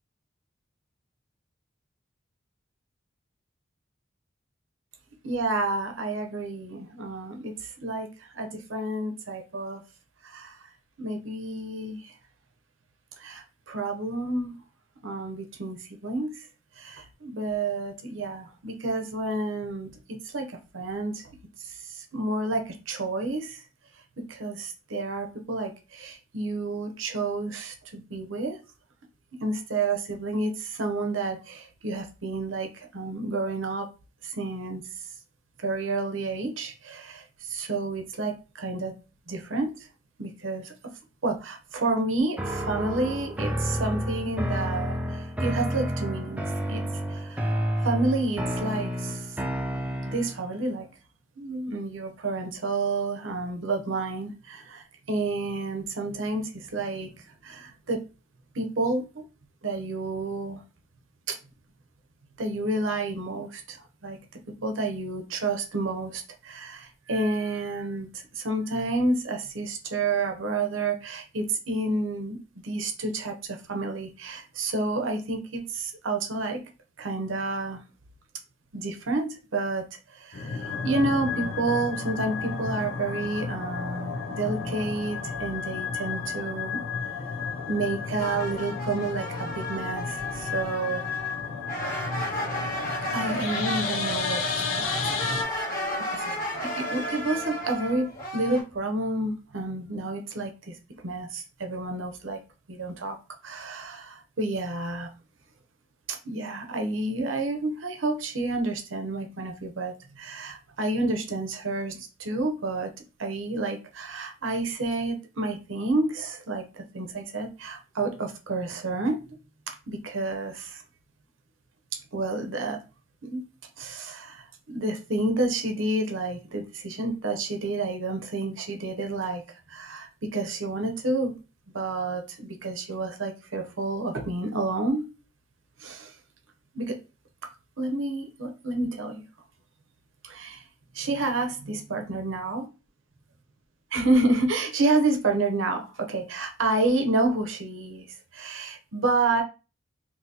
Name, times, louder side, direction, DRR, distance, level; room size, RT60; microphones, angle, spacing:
voice 1, 5.2-9.8 10.2-10.7 11.0-12.1 13.2-14.6 15.0-16.5 16.8-21.2 21.6-23.6 24.2-28.6 29.4-33.9 34.2-34.8 35.6-38.9 39.3-39.9 40.2-40.7 41.2-47.5 47.8-49.3 50.1-50.9 51.4-58.0 58.5-59.2 59.6-60.6 61.3-61.4 62.4-64.2 64.6-72.4 72.6-76.6 77.0-77.8 78.7-79.8 80.1-86.8 87.7-91.1 93.1-95.2 96.1-98.1 98.3-100.8 101.0-102.4 102.7-103.2 103.4-105.1 106.1-112.9 113.2-119.2 119.7-120.8 122.1-122.8 123.2-123.4 123.8-131.4 131.7-135.1 135.8-136.1 136.7-137.0 137.4-137.5 137.8-139.2 140.2-140.6 140.9-142.6 143.9-148.0 148.3-149.4, right 2 dB, 85° right, 5 dB, 0.8 m, -30 dB
sound 1, 42.4-50.4, equal, 10° right, 0.5 m, -30 dB
sound 2, 80.3-95.4, left 5 dB, 85° left, 0.5 m, -33 dB
sound 3, 88.2-91.4 91.6-98.6, equal, 50° left, 1.3 m, -33 dB
3.9 x 2.8 x 2.8 m, 0.31 s
head